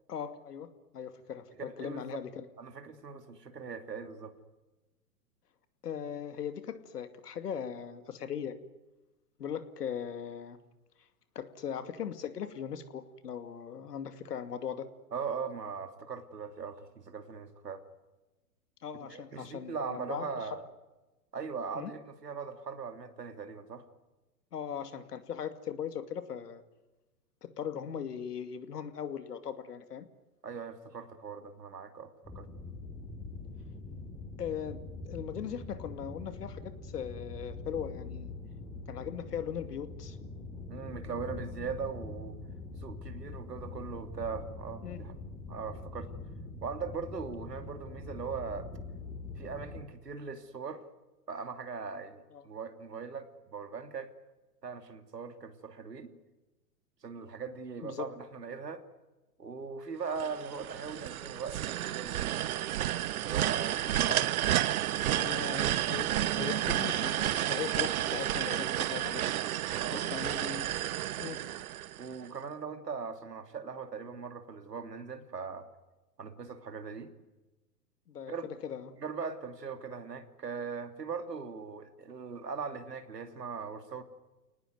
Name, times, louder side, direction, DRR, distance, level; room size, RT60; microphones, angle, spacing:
voice 1, 0.1-0.7 0.9-2.5 5.8-8.6 9.4-10.6 11.3-14.9 18.8-20.6 21.7-21.9 24.5-26.6 27.4-30.1 34.4-38.3 38.9-40.2 44.8-45.0 52.3-52.5 57.8-58.1 64.1-64.4 65.1-69.3 69.9-70.8 71.2-71.4 78.1-78.9, left 8 dB, 75° left, 10 dB, 2.5 m, -39 dB
voice 2, 1.6-2.0 2.6-4.3 15.1-17.8 19.0-20.7 21.3-23.9 30.4-32.1 32.3-32.5 40.7-42.4 42.8-45.1 45.5-46.1 46.6-48.7 49.4-50.9 51.3-54.1 54.6-56.2 57.0-58.8 59.4-62.8 63.2-64.2 64.9-65.5 69.6-70.1 72.0-75.7 76.2-77.1 78.3-78.5 79.0-84.0, right 5 dB, 90° right, 8 dB, 2.9 m, -40 dB
sound 1, 32.2-49.9, left 3 dB, 10° left, 4.6 m, -44 dB
sound 2, 60.2-72.3, right 13 dB, 65° right, 1.2 m, -31 dB
29.5 x 19.0 x 9.4 m, 1.1 s
hypercardioid pair, 120°, 47 cm